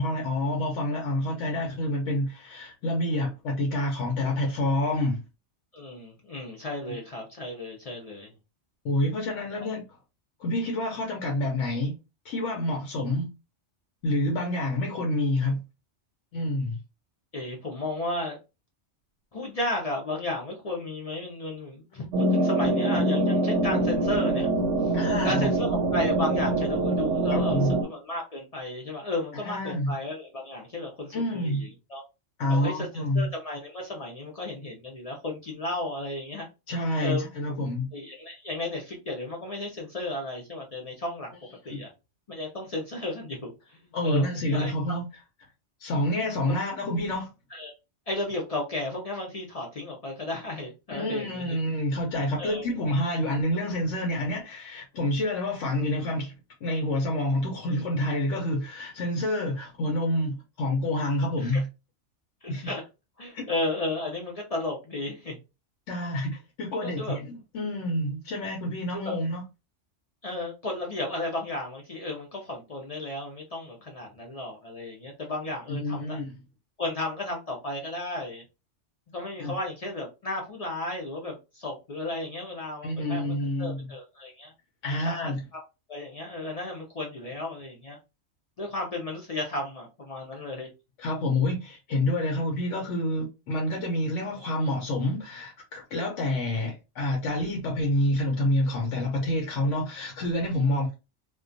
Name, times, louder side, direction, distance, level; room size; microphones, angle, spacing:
voice 1, 0.0-5.2 8.8-9.8 10.4-12.0 12.2-13.3 14.0-15.6 16.3-16.8 21.9-22.1 24.9-25.5 27.3-27.7 29.4-29.9 31.1-31.7 32.4-33.3 36.7-37.9 41.7-41.8 43.9-45.0 45.8-47.3 50.9-56.3 56.6-61.7 62.5-62.7 63.3-63.4 65.9-69.4 75.7-76.4 79.4-79.5 82.8-83.9 84.8-85.4 91.0-100.9, left 1 dB, 90° left, 1.0 m, -28 dB
voice 2, 5.7-8.3 17.3-18.4 19.3-24.5 24.8-25.0 25.2-32.0 32.5-36.5 37.0-37.3 37.9-41.3 41.7-41.9 42.3-44.7 46.5-46.6 47.5-47.7 48.1-51.6 52.4-52.7 61.4-61.6 62.4-62.8 63.2-65.4 66.8-67.2 68.9-69.2 70.2-76.2 76.8-78.4 79.1-83.3 83.6-84.5 85.0-85.1 85.5-85.6 85.9-88.0 88.6-90.7 100.7-100.8, left 2 dB, 55° left, 0.4 m, -34 dB
sound 1, 22.1-27.8, right 2 dB, 85° right, 0.9 m, -24 dB
2.3 x 2.2 x 2.5 m
omnidirectional pair, 1.2 m